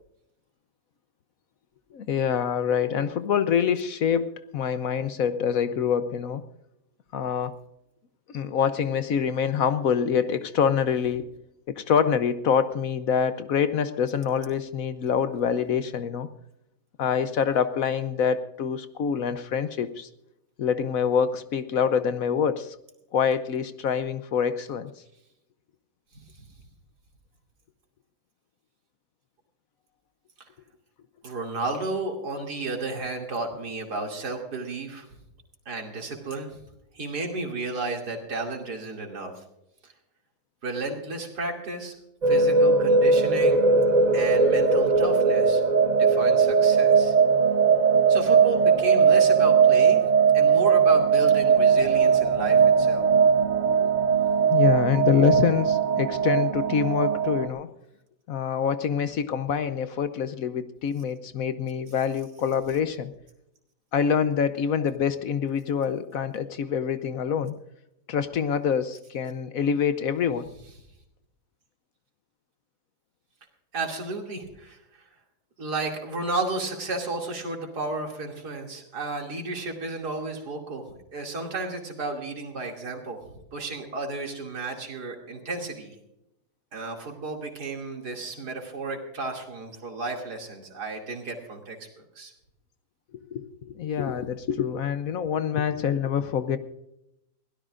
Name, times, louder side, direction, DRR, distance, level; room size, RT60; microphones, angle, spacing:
voice 1, 1.9-6.4 7.1-7.6 8.3-11.3 11.7-16.3 17.0-20.1 20.6-22.8 23.1-24.9 53.8-53.9 54.5-57.7 58.3-63.1 63.9-67.5 68.1-70.5 93.3-96.6, left 7 dB, 65° left, 12 dB, 1.1 m, -25 dB
voice 2, 31.2-35.1 35.7-36.5 36.9-39.3 40.6-41.9 42.3-43.6 44.1-45.6 46.0-47.1 48.1-50.0 50.3-53.0 73.7-74.8 75.6-85.9 86.7-92.3, right 3 dB, 70° right, 1 dB, 3.1 m, -33 dB
sound 1, 42.2-57.5, right 5 dB, 45° right, 0.6 m, -20 dB
23.0 x 16.5 x 2.5 m, 0.84 s
omnidirectional pair, 1.8 m